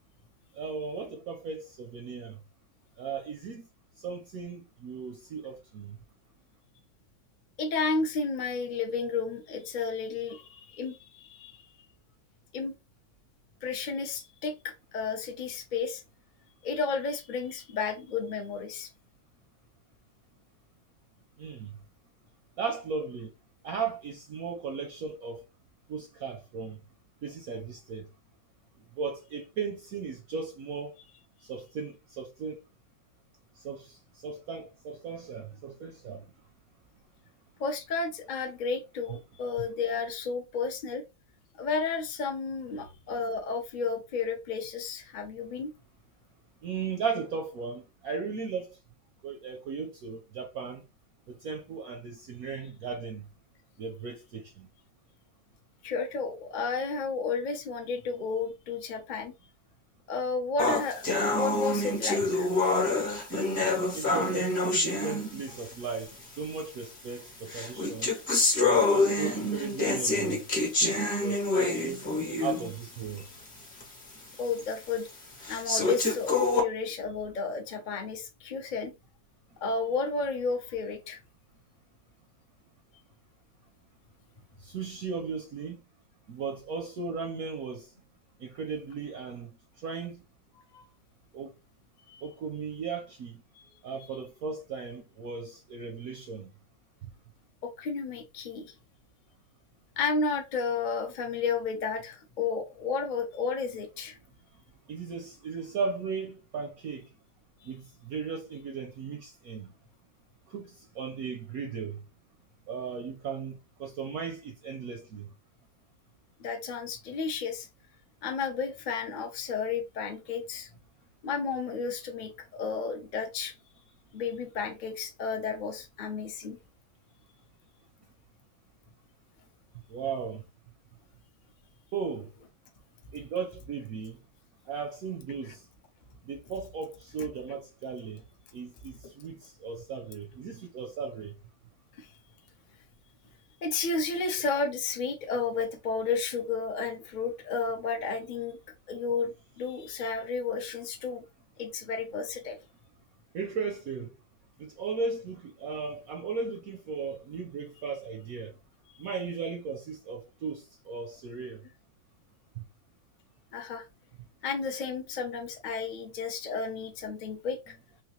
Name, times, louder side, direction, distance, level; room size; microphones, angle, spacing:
voice 1, 0.6-2.4 3.0-3.7 4.0-6.0 21.4-21.7 22.6-23.3 23.6-25.4 25.9-26.8 27.2-28.1 29.0-31.0 31.4-32.6 33.6-36.3 39.6-39.7 46.6-48.8 49.2-50.8 51.3-53.2 53.8-54.7 63.9-68.1 68.6-72.0 72.4-73.3 84.6-85.8 86.3-87.9 88.4-89.5 89.8-90.2 91.3-91.5 92.2-93.4 93.8-96.5 104.9-107.1 107.6-109.7 110.5-112.0 112.7-115.3 129.9-130.4 131.9-132.3 133.1-134.2 134.7-135.6 136.2-138.2 138.5-141.3 153.3-154.1 154.6-158.6 159.0-161.6 162.6-162.7, right 5 dB, 70° right, 0.9 m, -36 dB
voice 2, 7.6-11.7 12.5-12.7 13.6-16.0 16.6-18.9 37.6-41.0 41.6-45.7 55.8-59.3 60.1-61.0 61.3-62.5 74.4-75.1 75.5-78.9 79.6-81.2 90.7-90.8 92.1-92.2 97.6-98.7 100.0-104.2 107.6-107.7 116.4-117.7 118.2-120.7 121.2-123.5 124.1-126.6 135.4-135.5 142.0-142.1 143.6-148.6 148.9-151.2 151.6-152.6 158.9-159.0 163.5-163.9 164.4-167.7, left 4 dB, 60° left, 0.5 m, -32 dB
sound 1, 60.6-65.7 66.6-66.7 67.5-72.7 73.2-73.3 73.8-73.9 74.6-74.7 75.4-76.6, left 2 dB, 35° left, 1.0 m, -27 dB
3.8 x 3.1 x 3.0 m
omnidirectional pair, 2.1 m